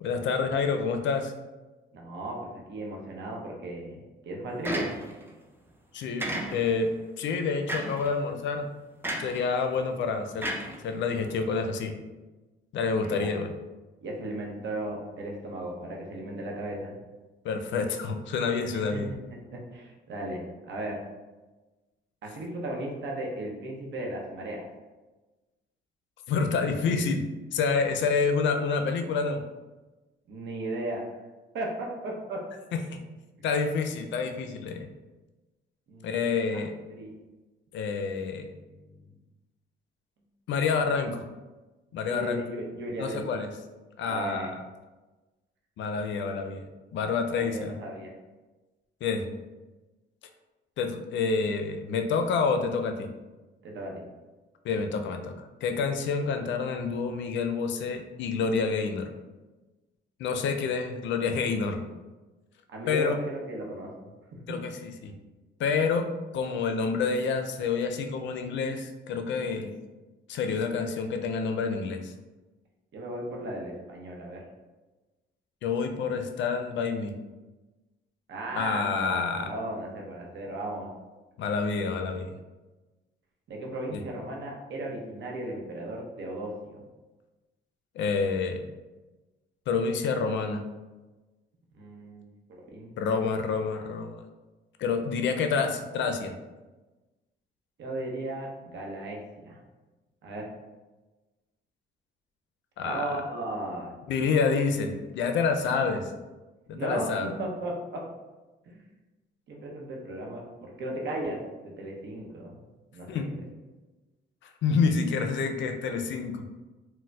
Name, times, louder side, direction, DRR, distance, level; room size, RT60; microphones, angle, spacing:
voice 1, 0.0-1.3 5.9-6.3 6.5-6.9 7.2-8.7 9.2-10.5 10.8-11.9 12.7-13.5 17.4-19.1 26.3-27.2 27.5-29.4 32.7-32.8 33.4-34.9 36.0-36.8 37.7-38.5 40.5-41.2 41.9-42.4 43.0-43.5 44.0-44.5 45.8-46.6 46.9-47.7 49.0-49.3 50.8-53.1 54.6-55.3 55.6-59.1 60.2-61.8 62.8-63.2 64.5-65.1 65.6-66.1 66.3-69.7 70.3-72.1 75.6-77.1 78.5-79.5 81.4-82.3 83.9-84.0 88.0-88.6 89.7-90.6 93.0-94.2 94.8-96.4 102.8-103.1 104.1-106.1 106.7-107.3 113.1-113.3 114.4-116.4, left 5 dB, 70° left, 6 dB, 0.4 m, -28 dB
voice 2, 1.9-2.4 2.7-4.9 13.0-13.3 14.0-17.0 18.7-19.0 19.7-21.0 22.2-24.7 30.3-31.1 31.5-32.4 35.9-36.6 36.9-37.1 37.9-38.3 38.7-38.8 42.0-43.4 44.0-44.5 47.4-48.1 53.6-54.0 62.7-63.9 64.3-64.6 72.9-74.4 78.3-80.9 83.5-86.8 91.7-93.2 97.8-99.6 100.2-100.5 102.8-103.9 106.7-108.0 108.6-108.8 109.5-111.4 111.6-112.6 112.9-113.1, right 1 dB, 65° right, -1 dB, 0.7 m, -36 dB
sound 1, 4.6-5.3 6.2-6.9 7.7-8.1 9.0-9.4 10.4-11.3, right 1 dB, 10° right, 0.4 m, -33 dB
4.0 x 2.1 x 2.3 m, 1.2 s
cardioid pair, 90°, 20 cm